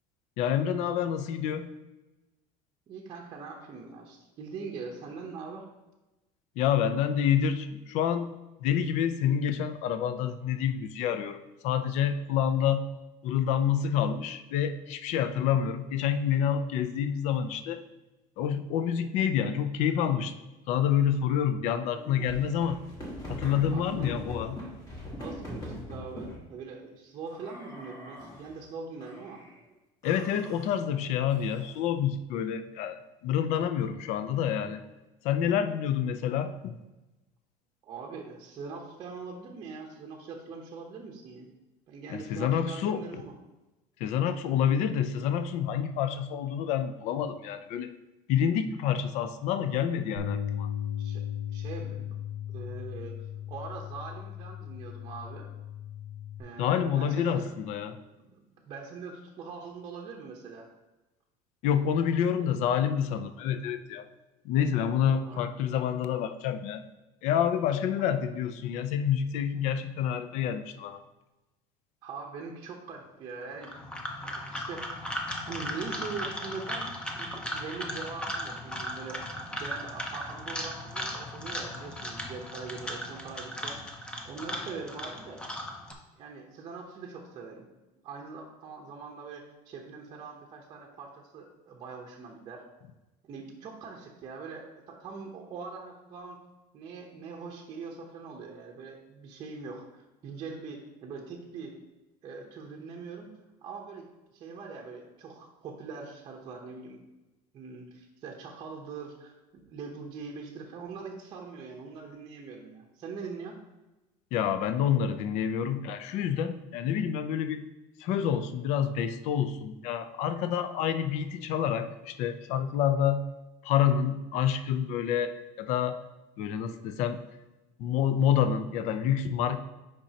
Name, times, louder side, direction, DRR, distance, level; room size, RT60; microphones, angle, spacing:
voice 1, 0.4-1.7 6.6-8.3 8.6-12.9 13.2-17.8 18.4-20.3 20.7-22.8 23.3-24.6 30.0-34.8 35.2-36.7 42.1-43.0 44.0-47.9 48.3-50.7 56.6-58.0 61.6-64.1 64.4-66.8 67.2-71.0 114.3-117.6 118.0-123.2 123.6-126.0 126.4-127.2 127.8-129.6, left 8 dB, 50° left, 10 dB, 0.5 m, -28 dB
voice 2, 2.9-5.7 23.7-24.2 24.5-29.4 37.8-41.5 41.9-43.3 51.0-51.2 51.5-52.2 52.5-55.5 56.4-57.4 58.5-60.7 65.1-65.4 72.0-73.7 74.2-75.0 75.5-79.2 79.5-85.4 86.2-87.7 88.0-92.6 93.2-96.4 96.7-99.8 100.2-101.7 102.2-103.3 103.6-107.0 107.5-109.4 109.7-113.6, right 4 dB, 30° right, -1 dB, 0.7 m, -42 dB
sound 1, 22.0-26.4 27.2-28.5 29.0-29.6 30.0-31.9, left 1 dB, 25° left, 1.3 m, -42 dB
Bass guitar, 50.2-56.4, left 9 dB, 85° left, 1.3 m, -37 dB
sound 2, 73.5-85.9, left 1 dB, 5° left, 0.6 m, -37 dB
8.7 x 5.3 x 2.8 m, 1.0 s
cardioid pair, 170°, 15 cm